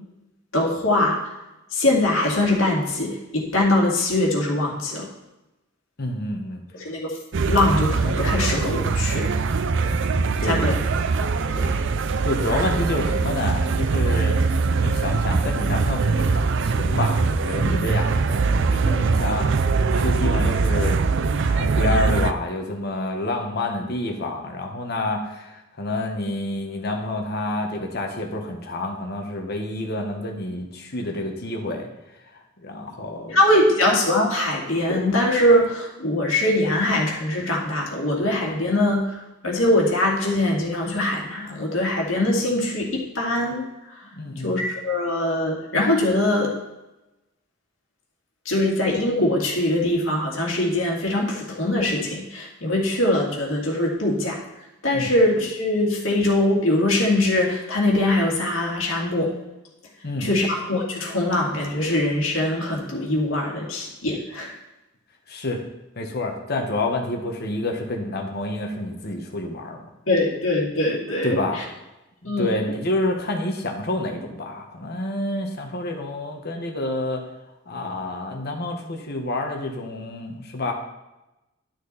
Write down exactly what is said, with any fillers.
的话，现在还算是淡季，一旦到了七月就是旺季了。嗯嗯嗯，就是那个浪就可能不太适合我去。下面，就主要问题就是什么呢？就是你想想在你想象的情况是这样，啊，附近就是边儿吧，有这么浪漫的地方，然后呢，可能你你男朋友他这个假期也不是很长，可能是唯一一个能跟你去的这个机会。然后他会比较喜欢海边，但是我是沿海城市长大的，我对海边的，而且我家之前也经常去海南，我对海边的兴趣一般，就是，然后觉得，就是在英国去一个地方好像是一件非常普通的事情，你会去了觉得就是度假，但是去非洲，比如说甚至他那边还有撒哈拉沙漠。嗯、去沙漠去冲浪，感觉是人生很独一无二的体验。是没错，但主要问题不是一个是跟你男朋友，一个是你自己出去玩嘛。对对对对。对吧？嗯、对你就是看你享受哪种吧，可能享受这种跟这个啊男朋友出去玩的这种是吧？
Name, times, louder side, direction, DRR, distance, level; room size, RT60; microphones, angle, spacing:
voice 1, 0.5-1.2 1.7-5.1 6.7-7.2 7.4-9.3 10.4-10.8 11.1-11.7 17.6-17.9 33.3-39.1 39.4-43.6 44.4-46.5 48.5-54.4 54.8-59.3 60.2-64.5 70.1-71.6 72.2-72.5, left 1 dB, 70° left, -2 dB, 2.3 m, -22 dB
voice 2, 6.0-6.6 10.4-10.7 12.2-14.4 14.7-21.0 21.4-31.9 32.6-33.4 44.0-44.6 54.9-55.1 60.0-60.3 65.3-65.6 65.9-69.8 71.2-71.6 72.2-77.2 77.7-80.7, left 2 dB, 50° left, 2 dB, 1.4 m, -28 dB
sound 1, 7.3-22.3, right 4 dB, 65° right, 0.5 m, -22 dB
11.5 x 6.2 x 4.1 m, 0.97 s
head